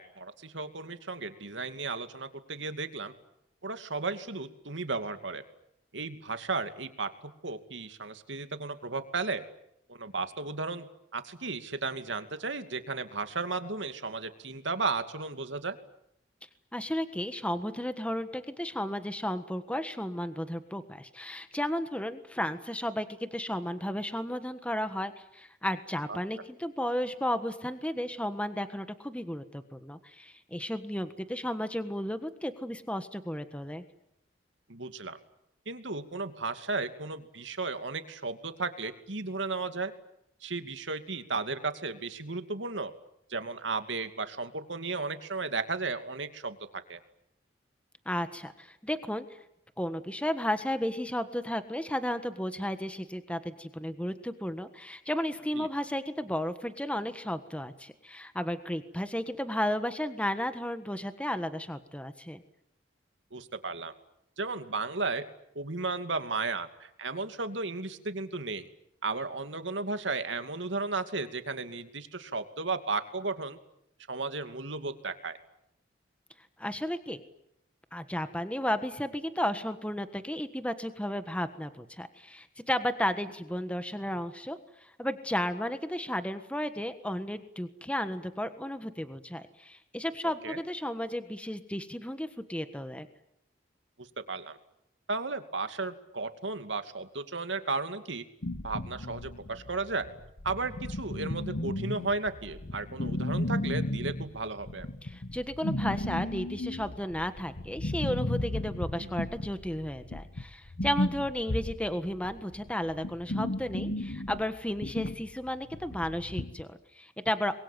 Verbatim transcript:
ফরাসি সহকর্মীর সঙ্গে ডিজাইন নিয়ে আলোচনা করতে গিয়ে দেখলাম ওরা সবাই শুধু তুমি ব্যবহার করে। এই ভাষার এই পার্থক্য কি সংস্কৃতিতে কোনো প্রভাব ফেলে? কোনো বাস্তব উদাহরণ আছে কি সেটা আমি জানতে চাই, যেখানে ভাষার মাধ্যমে সমাজের চিন্তা বা আচরণ বোঝা যায়। আসলে কি সম্বোধনের ধরনটা কিন্তু সমাজের সম্পর্ক আর সম্মান বোধের প্রকাশ। যেমন ধরুন ফ্রান্সে সবাইকে কিন্তু সমানভাবে সম্বোধন করা হয়, আর জাপানে আচ্ছা। কিন্তু বয়স বা অবস্থান ভেদে সম্মান দেখানোটা খুবই গুরুত্বপূর্ণ। এসব নিয়ম কিন্তু সমাজের মূল্যবোধকে খুব স্পষ্ট করে তোলে। বুঝলাম। কিন্তু কোনো ভাষায় কোনো বিষয় অনেক শব্দ থাকলে কি ধরে নেওয়া যায় সেই বিষয়টি তাদের কাছে বেশি গুরুত্বপূর্ণ? যেমন আবেগ বা সম্পর্ক নিয়ে অনেক সময় দেখা যায় অনেক শব্দ থাকে। আচ্ছা, দেখুন, কোনো বিষয়ে ভাষায় বেশি শব্দ থাকলে সাধারণত বোঝায় যে সেটি তাদের জীবনে গুরুত্বপূর্ণ। যেমন জি। স্কিমো ভাষায় কিন্তু বরফের জন্য অনেক শব্দ আছে, আবার গ্রিক ভাষায় কিন্তু ভালোবাসার নানা ধরন বোঝাতে আলাদা শব্দ আছে। বুঝতে পারলাম। যেমন বাংলায় অভিমান বা মায়া এমন শব্দ ইংলিশতে কিন্তু নেই। আবার অন্য কোনো ভাষায় এমন উদাহরণ আছে যেখানে নির্দিষ্ট শব্দ বা বাক্য গঠন সমাজের মূল্যবোধ দেখায়। আসলে কি আ জাপানি ওয়াবিসাবি কিন্তু অসম্পূর্ণতাকে ইতিবাচকভাবে ভাবনা বোঝায়, যেটা আবার তাদের জীবন দর্শনের অংশ। আবার জার্মানে কিন্তু সাডেনফ্রয়েডে অন্যের দুঃখে আনন্দ পাওয়ার অনুভূতি বোঝায়। এসব শব্দ ওকে। কিন্তু সমাজের বিশেষ দৃষ্টিভঙ্গি ফুটিয়ে তোলে। বুঝতে পারলাম। তাহলে ভাষার গঠন বা শব্দ চয়নের কারণে কি ভাবনা সহজে প্রকাশ করা যায়? আবার কিছু এর মধ্যে কঠিনও হয় নাকি? আর কোনো উদাহরণ থাকলে দিলে খুব ভালো হবে। যদি কোনো ভাষা নির্দিষ্ট শব্দ না থাকে, সেই অনুভূতি কিন্তু প্রকাশ করাটা জটিল হয়ে যায়। যেমন ধরুন ইংরেজিতে অভিমান বোঝাতে আলাদা কোনো শব্দ নেই, আবার ফিনিশে শিশু মানে কিন্তু মানসিক জোর। এটা আবার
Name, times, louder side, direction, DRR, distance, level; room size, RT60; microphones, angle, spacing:
voice 1, 0.0-3.1 3.6-5.4 5.9-7.1 7.4-9.4 9.9-10.9 11.1-15.8 26.1-26.2 34.7-35.2 35.7-39.9 40.4-42.9 43.3-46.6 46.9-47.0 55.5-55.7 63.3-63.9 64.4-65.2 65.5-68.7 69.0-73.6 74.1-75.4 90.4-90.6 94.0-94.6 95.1-98.2 98.6-100.1 100.4-104.9 109.0-109.2, right 3 dB, 80° right, 9 dB, 2.6 m, -34 dB
voice 2, 16.7-33.8 48.0-49.4 49.8-62.4 76.6-77.2 77.9-93.1 105.0-117.6, left 1 dB, 5° left, 9 dB, 1.4 m, -33 dB
sound 1, 98.4-116.6, left 1 dB, 60° left, 1.2 m, -35 dB
28.0 x 22.5 x 9.2 m, 0.79 s
head